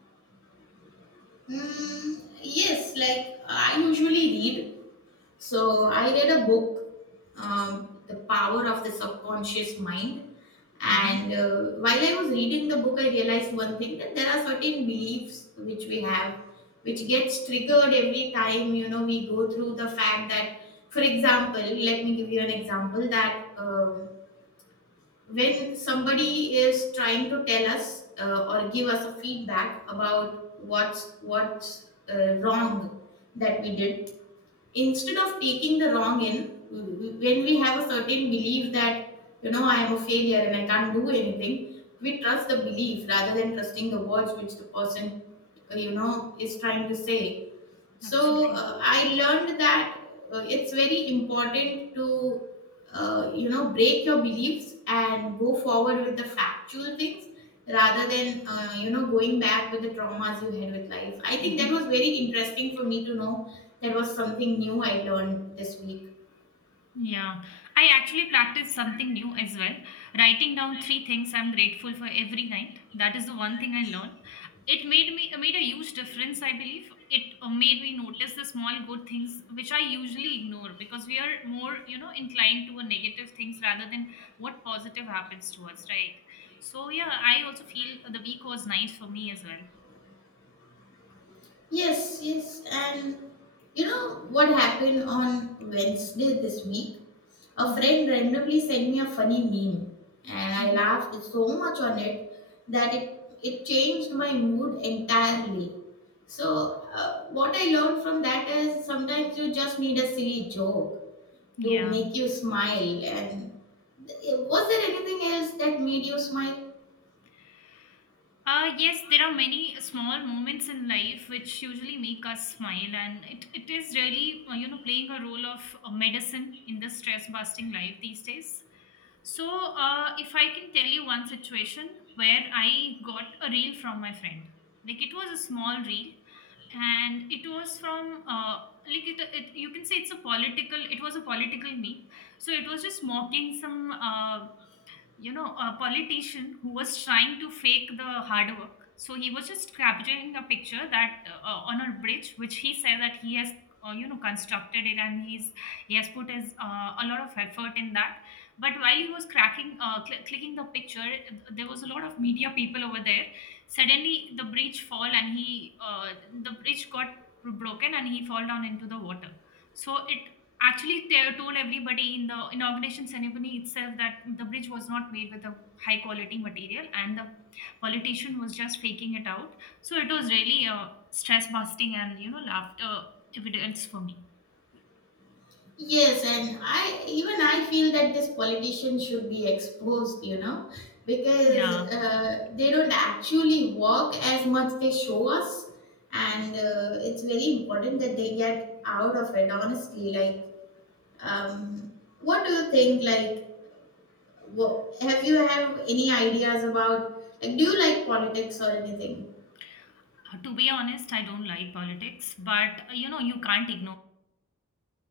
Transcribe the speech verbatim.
Mm, yes, like I usually read. So I read a book, um, The Power of the Subconscious Mind. And uh, while I was reading the book, I realized one thing, that there are certain beliefs which we have, which gets triggered every time you know we go through the fact that, for example, let me give you an example that. Um, when somebody is trying to tell us uh, or give us a feedback about what's what's uh, wrong that we did, instead of taking the wrong in, w- w- when we have a certain belief that you know I am a failure and I can't do anything, we trust the belief rather than trusting the words which the person uh, you know is trying to say. So Absolutely. uh, I learned that uh, it's very important to uh, you know break your beliefs and go forward with the factual things rather than uh, you know going back with the traumas you had with life. I think that was very interesting for me to know. That was something new I learned this week. Yeah, I actually practice something new as well. Writing down three things I'm grateful for every night. That is the one thing I learned. It made me made a huge difference. I believe it uh, made me notice the small good things which I usually ignore, because we are more you know inclined to a negative things rather than what positive happens to us, right? So yeah, I also feel the week was nice for me as well. Yes, yes. And you know what happened on Wednesday this week? A friend randomly sent me a funny meme, and I Mhm. laughed so much on it that it, it changed my mood entirely. So, uh, what I learned from that is sometimes you just need a silly joke to Yeah. make you smile. And was there anything else that made you smile? Uh, yes, there are many small moments in life which usually make us smile, and it, it is really uh, you know playing a role of uh, medicine in the stress busting life these days. So, uh, if I can tell you one situation where I got a reel from my friend, like it was a small reel, and it was from uh, like it, it, you can say it's a political. It was a political meme, so it was just mocking some. Uh, you know a politician who was trying to fake the hard work, so he was just capturing a picture that uh, on a bridge which he said that he has uh, you know constructed it, and he's he has put his uh, a lot of effort in that. But while he was cracking uh, cl- clicking the picture, there was a lot of media people over there. Suddenly the bridge fall, and he uh, the bridge got broken and he fall down into the water. So it actually te- told everybody in the inauguration ceremony itself that the bridge was not made with a high quality material, and the politician was just faking it out. So it was really uh, stress busting and you know laughter evidence for me. Yes, and I even I feel that this politician should be exposed, you know, because Yeah. uh, they don't actually work as much they show us, and uh, it's very important that they get out of it. Honestly, like, um, what do you think? Like, wha- have you have any ideas about? Like, do you like politics or anything? Uh, to be honest, I don't like politics, but uh, you know you can't ignore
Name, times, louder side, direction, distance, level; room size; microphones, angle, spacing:
voice 1, 1.5-4.6 5.4-6.7 7.3-7.8 8.3-10.2 10.8-16.3 16.8-20.5 20.9-24.0 25.3-30.3 30.6-31.8 32.1-32.9 33.3-33.9 34.7-39.0 39.4-41.6 42.0-44.5 44.7-45.1 45.7-47.3 48.0-49.9 50.2-52.3 52.9-54.6 54.9-57.2 57.7-63.4 63.8-65.9 75.5-75.6 76.1-76.2 78.1-78.3 91.7-93.1 93.7-96.8 97.6-99.8 100.3-101.0 101.3-102.1 102.7-103.0 103.4-105.7 106.4-110.8 111.6-113.5 114.2-116.6 185.8-195.6 196.1-198.6 198.8-200.3 201.2-201.8 202.2-203.3 204.5-207.0 207.4-209.2, left 1 dB, 60° left, 2.2 m, -26 dB
voice 2, 10.8-11.2 48.0-48.6 61.4-61.8 66.9-89.7 97.6-97.9 100.6-100.9 111.6-112.1 117.5-117.9 118.5-128.4 129.2-134.5 134.8-144.6 144.9-148.7 149.0-153.6 153.8-169.4 169.8-170.3 170.6-184.2 191.4-191.9 209.6-209.9 210.2-213.9, left 9 dB, 80° left, 0.5 m, -30 dB
13.0 x 5.7 x 2.3 m
head